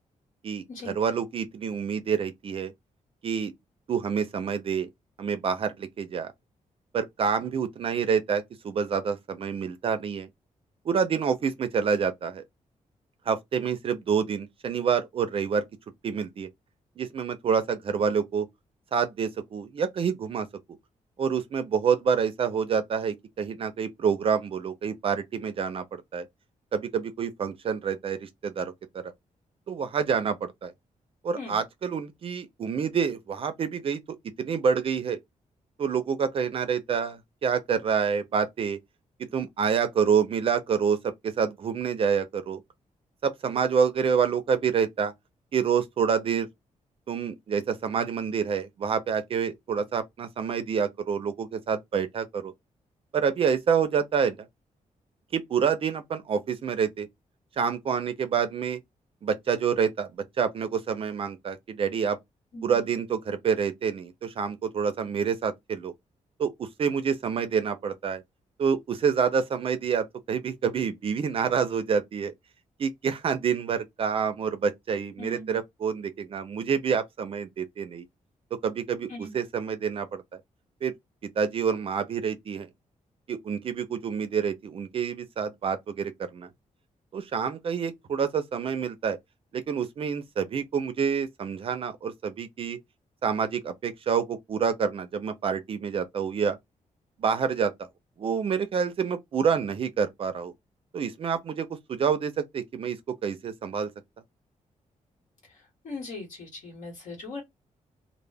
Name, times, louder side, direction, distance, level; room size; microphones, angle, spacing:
voice 1, 0.4-2.7 3.2-3.5 3.9-4.9 5.2-6.3 6.9-10.3 10.9-12.4 13.3-15.6 16.0-16.5 17.0-18.5 18.9-20.5 21.2-26.3 26.7-29.1 29.7-30.7 31.2-35.2 35.8-38.8 39.2-42.6 43.2-45.1 45.5-46.5 47.1-52.5 53.1-54.5 55.3-57.1 57.6-58.8 59.2-62.2 62.6-65.9 66.4-68.2 68.6-72.3 72.8-78.1 78.6-80.4 80.8-80.9 81.2-82.7 83.3-86.5 87.1-89.2 89.5-92.8 93.2-96.6 97.2-97.9 98.2-100.5 100.9-103.9, right 6 dB, 45° right, 0.4 m, -27 dB
voice 2, 62.5-62.9 75.2-75.6 79.1-79.4 105.8-107.4, left 2 dB, 80° left, 1.2 m, -39 dB
2.1 x 2.0 x 3.3 m
wide cardioid pair, 175°, 13 cm